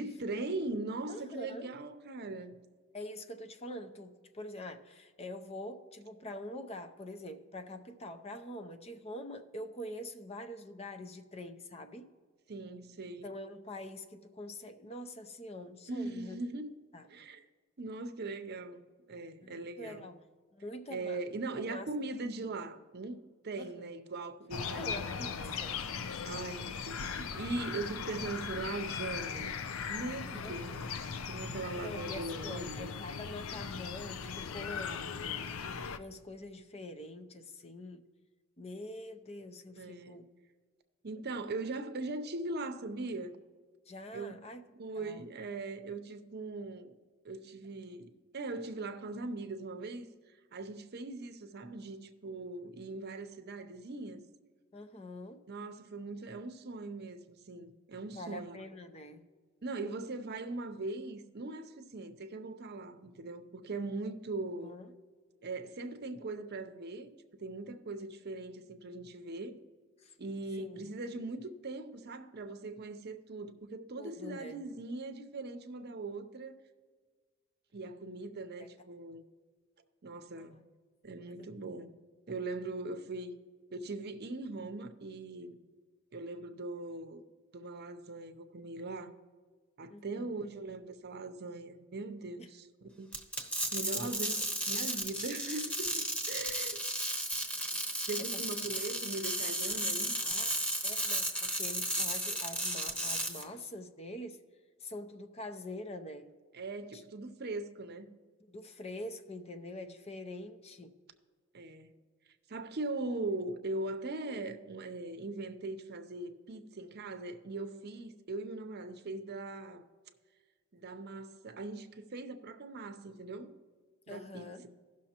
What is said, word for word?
De trem? Nossa, que legal, cara. É isso que eu tô te falando. Tu, tipo, por exemplo, ah, eu vou, tipo, para um lugar, por exemplo, para a capital, para Roma. De Roma, eu conheço vários lugares de trem, sabe? Sim, Então sei. é um país que tu consegue. Nossa, assim, é um sonho. Tá? Nossa, que legal. É, é Muito legal. legal. Muito É, e não, e a massa. comida de lá? Não tem, né? Igual a comida Não, a daqui. pizza. Ai, e eu fico pensando assim, lasanha. Meu Deus, comer aquela Não, e lasanha assim, ó, é horrível. cada macarrão, tipo, com umas coisas diferentes, assim. Meu Deus, eu fico. Então, eu já, eu já tive lá, sabia? Já? Eu Ai, que fui, legal. é, eu tive com, eu tive, é, eu tive lá com as amigas uma vez. A gente fez isso, sabe? De tipo ir em várias cidadezinhas. Aham. Nossa, foi muito, é um sonho mesmo, assim, é um Vale a sonho. pena, né? Não, e você vai uma vez, não é suficiente. Você quer voltar lá, entendeu? Porque é muito, Aham. é, sempre tem coisa pra ver, tipo, tem muita coisa diferente assim pra gente ver. E Sim, precisa de muito tempo, sabe, pra você conhecer tudo, porque toda tudo, né? cidadezinha é diferente uma da outra. E a comida, né, tipo, nossa, é muito bom. Eu lembro, eu fui, eu tive em Roma e eu lembro do, de uma lasanha que eu comi lá. Até Uhum. hoje eu lembro dessa lasanha. Meu Deus, foi a melhor lasanha da minha vida. Você Essa costuma comer comida italiana aí? Ah, é, não, porque eles fazem as, ma as massas deles são tudo caseira, né? É, tipo, tudo fresco, né? Tudo fresco, entendeu? É diferente. Sabe que eu, eu até é, inventei de fazer pizza em casa e eu fiz, eu e meu namorado, a gente fez da, da massa, a gente que fez a própria massa, entendeu? Da Aham. pizza.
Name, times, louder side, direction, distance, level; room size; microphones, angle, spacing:
voice 1, 0.0-2.6 12.5-13.3 15.9-16.7 17.1-17.4 17.8-20.1 20.9-23.2 23.4-25.6 26.2-29.5 29.9-32.9 39.8-40.2 41.0-43.4 44.1-44.3 44.8-46.9 47.2-50.1 50.5-54.2 55.5-58.6 59.6-64.8 65.4-67.1 67.4-69.5 70.2-76.6 77.7-79.2 80.0-80.6 81.0-82.0 82.3-83.4 83.7-85.6 86.1-87.2 87.5-89.2 89.8-93.1 93.7-94.4 94.7-96.8 98.1-100.1 106.5-108.1 111.5-111.9 112.5-119.8 120.7-123.5 124.1-124.7, right 2 dB, 50° right, 0.7 m, -40 dB
voice 2, 1.1-1.7 2.9-12.1 13.2-16.4 16.9-17.0 19.4-20.2 20.5-21.2 21.7-21.9 23.6-23.9 24.8-25.8 30.4-30.7 31.8-35.5 36.0-38.0 38.6-40.2 43.9-44.6 44.9-45.3 54.7-55.4 58.2-59.3 64.6-64.9 70.0-70.1 70.6-70.9 74.0-74.6 78.6-78.7 80.3-80.7 81.3-81.5 89.9-90.4 92.4-92.5 94.0-94.1 97.7-97.8 98.3-98.4 100.0-100.6 100.8-104.4 104.8-106.3 106.9-107.0 108.4-110.9 124.1-124.6, left 1 dB, 30° left, 0.6 m, -45 dB
sound 1, 24.5-36.0, left 6 dB, 80° left, 0.5 m, -39 dB
sound 2, 93.1-103.4, right 1 dB, 5° left, 1.0 m, -34 dB
16.5 x 6.2 x 2.9 m
head